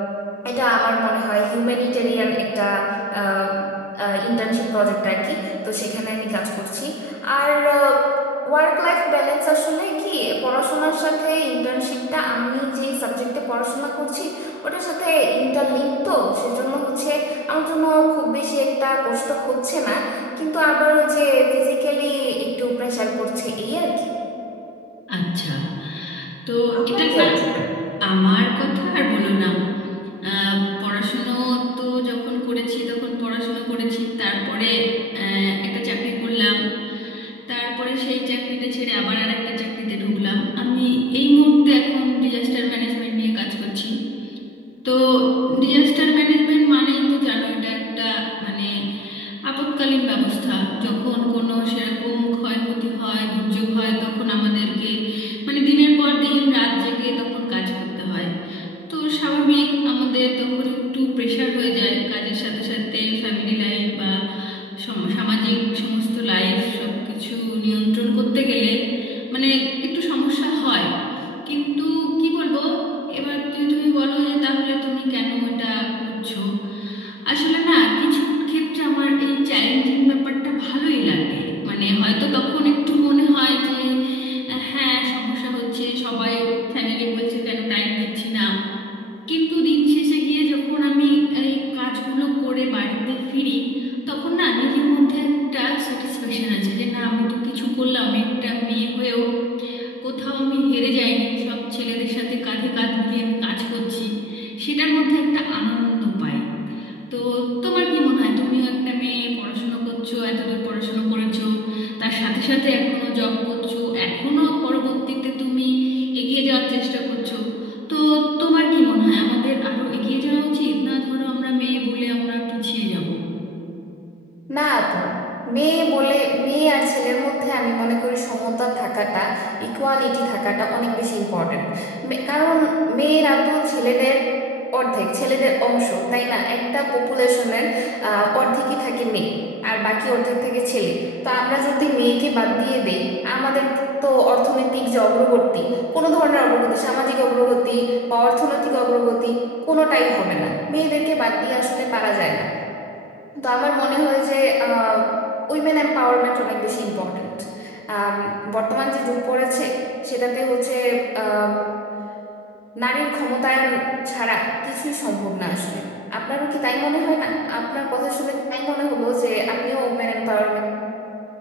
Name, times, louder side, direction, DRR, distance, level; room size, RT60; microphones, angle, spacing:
voice 1, 0.4-3.7 4.0-8.1 8.5-24.1 26.7-27.6 51.7-51.8 124.5-125.2 125.5-134.3 134.7-139.3 139.6-149.4 149.7-152.5 153.3-155.1 155.5-159.8 160.0-161.6 162.7-170.6, right 1 dB, 10° left, -2 dB, 0.7 m, -20 dB
voice 2, 25.1-27.4 28.0-29.7 30.2-44.4 44.8-71.0 71.5-72.8 73.1-88.6 89.3-123.3, equal, 75° left, -2 dB, 1.2 m, -21 dB
10.0 x 3.4 x 6.4 m, 2.9 s
head